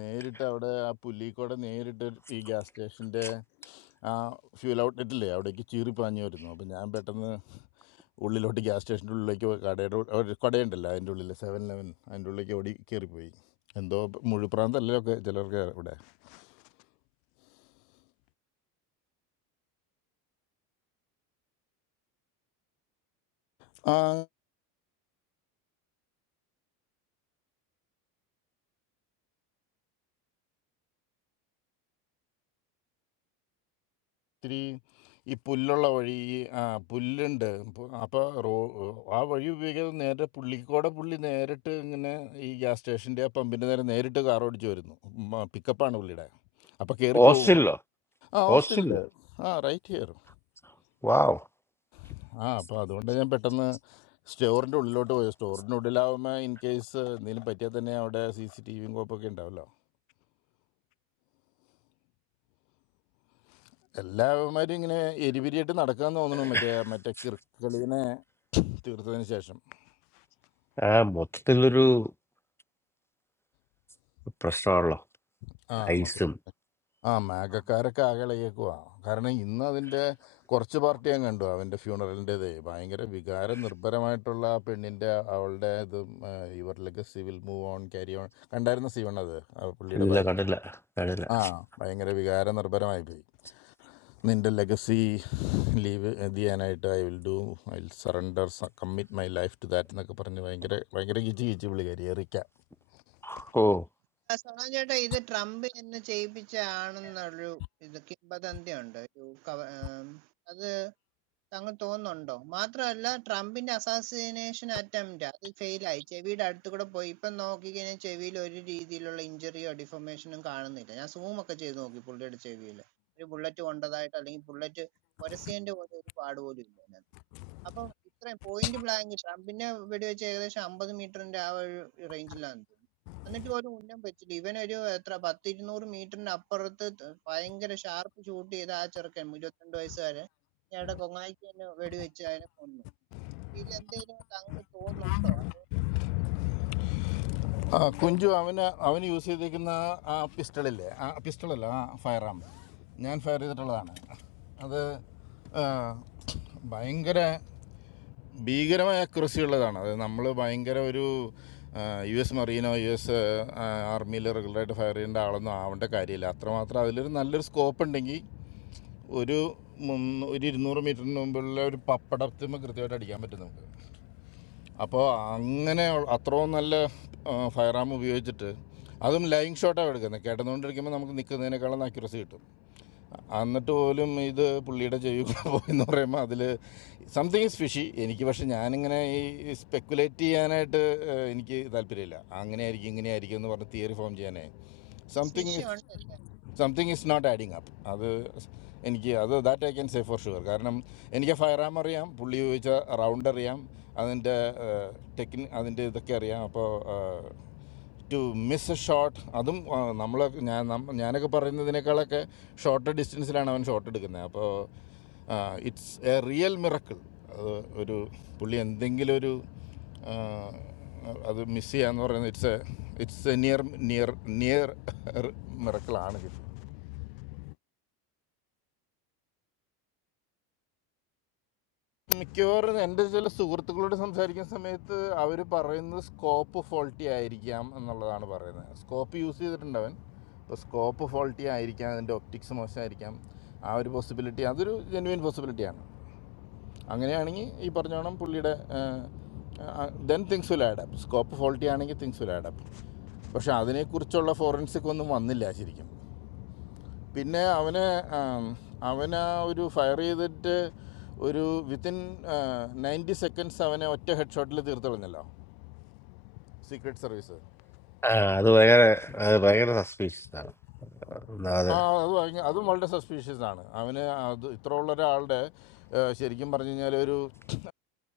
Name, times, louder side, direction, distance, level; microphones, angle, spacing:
voice 1, 0.0-7.6 8.2-13.3 13.8-16.0 16.2-16.5 23.8-24.3 34.4-34.8 35.3-46.3 46.8-47.5 48.3-49.1 49.4-50.1 51.9-59.7 63.9-68.2 68.5-69.6 75.7-76.1 77.0-90.3 91.3-93.2 93.5-102.4 125.3-125.4 127.3-127.8 128.6-128.7 133.1-133.5 140.8-141.0 143.1-143.8 144.5-144.6 144.9-154.3 154.6-155.0 155.3-174.0 174.2-182.4 182.8-195.6 196.2-227.5 232.1-267.5 271.0-277.7, left 33 dB, 75° left, 1.8 m, -31 dB
voice 2, 47.1-47.7 48.5-49.0 51.0-51.4 66.5-66.7 70.8-72.1 74.4-75.0 75.9-76.3 89.9-91.3 103.2-103.8 268.0-270.5 271.1-271.8, left 1 dB, 5° left, 0.9 m, -23 dB
voice 3, 104.3-110.9 111.5-122.8 123.2-124.9 125.2-127.0 127.6-127.9 128.2-132.6 133.2-140.3 140.7-142.8 143.5-145.4 147.6-147.7 195.3-195.8 196.1-196.2, right 26 dB, 80° right, 4.8 m, -37 dB
supercardioid pair, 110°, 48 cm